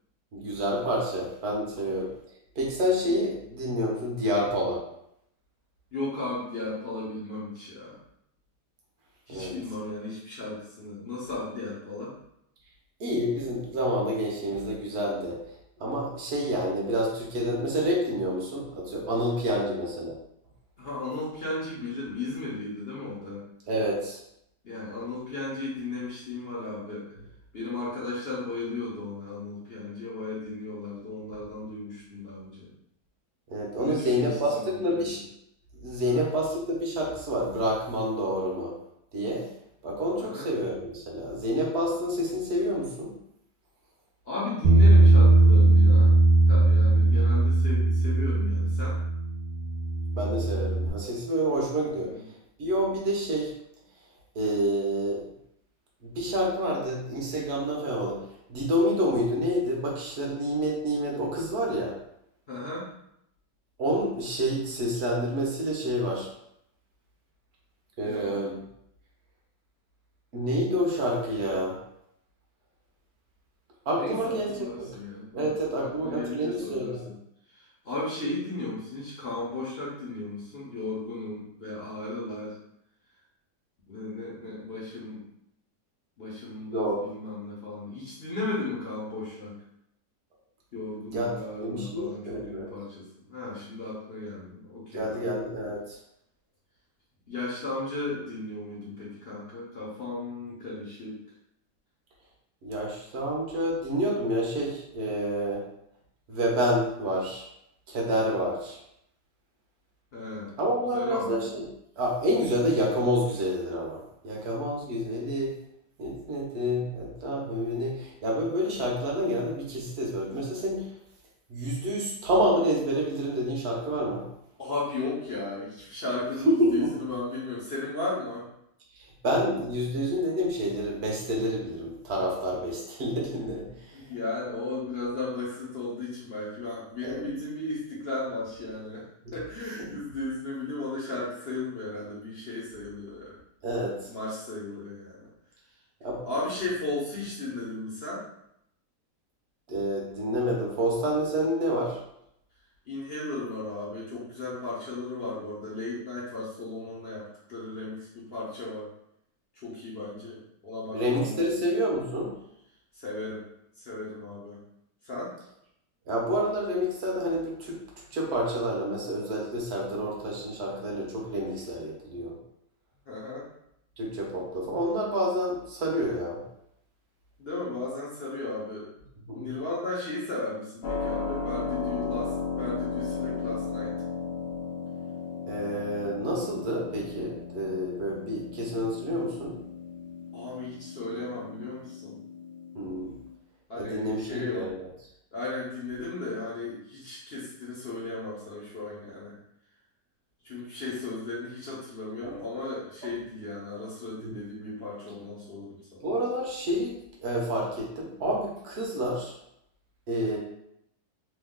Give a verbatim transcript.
Güzel parça. Ben de seviyorum. Peki sen şeyi dinliyor musun? Diyarpala. Yok abi, diğer pala bilmem hiç ya. Hiç Evet. bilmem yani hiçbir şarkısını. Nasıl abi diğer pala? İyi. Bizim zamanında gençliğimizde güzeldi. Ama şey yani biraz Türkiye'de mesela rap dinliyor musun? Atıyorum Anıl Piyancı mesela. Ha, Anıl Piyancı'yı bilirim. İzmirliydi değil mi o da? Evet. Yani Anıl Piyancı'yı dinlemişliğim var abi. Benim arkadaşlar bayılıyordu ona, Anıl Piyancı'ya. Baya dinliyorlardı. Onlardan duymuştum daha önce. Evet. Onun Zeynep Uyuşturucu Bastık'la bir ş- savunuyordu. Zeynep Bastık'la bir şarkısı var. Bırakman doğru mu diye. Bak onu çok Aha. seviyorum mesela. Zeynep Bastık'ın sesini seviyor musun? Abi dinlerim şarkılarını ya. Ta- yani genelde sev- seviyorum yani. Sen? Ben de severim. Ya sesi böyle hoşuma gidiyor. Hı. Bir o bir de şey eee, bir şarkı vardı Instagram'da falan var. Didomido muydu neydi? Bakışları nimet nimet o kız var ya. Aha. Onun şey seslendirmesiyle şey var. Ne abi? Eee, neydi o şarkı ya? Aklıma Neyse, gelecek bak. hatırlarsın ya. Evet evet Aklıma aklıma gelince hatırlayınca söyleyeyim. söylersin. Abi şeyi dinliyor musun? Hiç Kaan Boşnak dinliyor musun? Yorgunum ve ağrılar. Ne, ne, ne, başım başımda Yok. bilmem ne falan. Hiç dinlemedin mi Kaan Boşnak? Yorgunum ve Geldi ağrılar demiştim falan çok ünlü evet. parçası. Ha, şimdi aklına geldi. Okey Geldi abi. geldi evet. Yaşlı amca dinliyor muydun peki kanka? Kafam karışık. Yaşlı amca dinliyordum ya şey eee, ve ben var. Keder var. He, Ama bunlar güzel biraz abi. da şey. Aa, en güzel de yakamoz güzelidir ama. Yakamoz güzeli. Nitmedim etrafımı. Ya böyle, böyle şarkılardan genelde bir kesit ezber. Mesela senin yüzde yüz tamamını ezbere bilirim dediğin şarkı var mı? Abi yok ya. Hiçbir şarkının yüzde yüzünü ben bilmiyorum. Senin var mı? Ben yüzde yüzün dediğim şeyleri, besteleri bilirim. Taraftar bestelerini. Yani o biraz daha basit olduğu için belki ben, benim Evet. bildiğim bir İstiklal Marşı yani. Yüzde yüzünü bileyim, o da şarkı sayılmıyor herhalde. Bir şey sayılıyor ya. Evet. Marş sayılıyor yani. Ya, Abi şey Falls'u hiç dinledin mi sen? e, dinlemedim. Fostan senin ne var? Inhaler var abi. Çok güzel parçaları var bu arada. Late Night var. Solomon'la yaptıkları remix bir parça var. Çok iyi bence. Ona bakman Remixleri lazım. seviyor musun? Severim. Severim abi. Sen? Ya bu aralar remixlerde hani bir Türk, Türkçe parçalarla mesela özellikle Serdar Ortaç'ın şarkılarıyla çok remixler yapılıyor. Hı hı. Türkçe popla falan. Onlar bazen sarıyor ya. Değil mi? Bazen sarıyor abi. Nirvana'dan şeyi sever misin peki abi? Where did you last, where did you sleep last night? Ee, nasıldı peki? Ee, böyle bir kesin hatırlıyor musun? Abi hiç söyleyemem biliyor musun? Hmm. Ya Hani dinlemişimdir şey, elbet. aynen dinledim de hani hiç kesitini söyleyemem sana şu an yani. Çünkü şey, sözlerini hiç hatırlamıyorum ama şeydi yani, ara sıra dinlediğim bir parça, ondan sordum sana. Bu aralar şeyi e, fark ettim. Abi kızlar e,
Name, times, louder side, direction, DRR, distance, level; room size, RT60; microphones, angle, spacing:
voice 1, 0.3-2.1 2.6-4.8 9.3-9.5 13.0-15.4 15.8-20.2 23.7-24.2 33.5-35.2 35.7-38.8 39.1-39.5 39.8-43.2 50.1-52.2 52.6-53.5 54.3-55.2 56.0-58.2 58.5-62.0 63.8-66.3 68.0-68.6 70.3-71.8 73.9-75.0 75.3-77.0 86.7-87.0 91.1-92.7 94.9-96.0 102.6-105.6 106.3-107.5 107.9-108.8 110.6-111.6 112.0-115.6 116.0-120.9 121.5-124.3 126.5-126.9 129.2-134.0 137.0-137.2 139.2-139.3 139.8-139.9 143.6-144.1 146.0-146.2 149.7-152.0 160.9-162.3 166.1-167.8 168.1-172.3 174.0-176.4 179.3-179.5 185.5-189.6 192.7-193.1 193.8-194.9 202.2-202.3 204.2-204.4 206.0-209.3 210.1-210.4, equal, 50° right, -2 dB, 0.8 m, -28 dB
voice 2, 5.9-8.0 9.3-12.1 20.8-23.5 24.6-27.1 27.5-32.7 33.8-35.2 36.0-36.3 40.2-40.5 44.2-46.2 46.5-49.0 52.0-52.2 62.5-62.9 68.0-68.4 73.9-77.1 77.5-82.6 83.9-85.2 86.2-89.5 90.7-95.4 97.3-101.2 110.1-110.5 110.8-111.4 124.6-128.5 133.9-139.0 139.3-143.4 144.1-145.3 146.2-148.2 152.9-158.9 159.5-161.5 162.9-163.4 163.8-164.6 165.0-165.3 173.1-173.5 177.4-178.9 179.3-184.0 190.3-192.2 193.7-194.7 195.3-199.3 200.4-206.1, left 3 dB, 55° left, -6 dB, 0.7 m, -35 dB
Bass guitar, 44.6-50.9, right 2 dB, 75° right, 1.1 m, -19 dB
Keyboard (musical), 180.8-193.3, left 5 dB, 90° left, 0.5 m, -35 dB
3.1 x 2.2 x 3.6 m, 0.76 s
omnidirectional pair, 1.9 m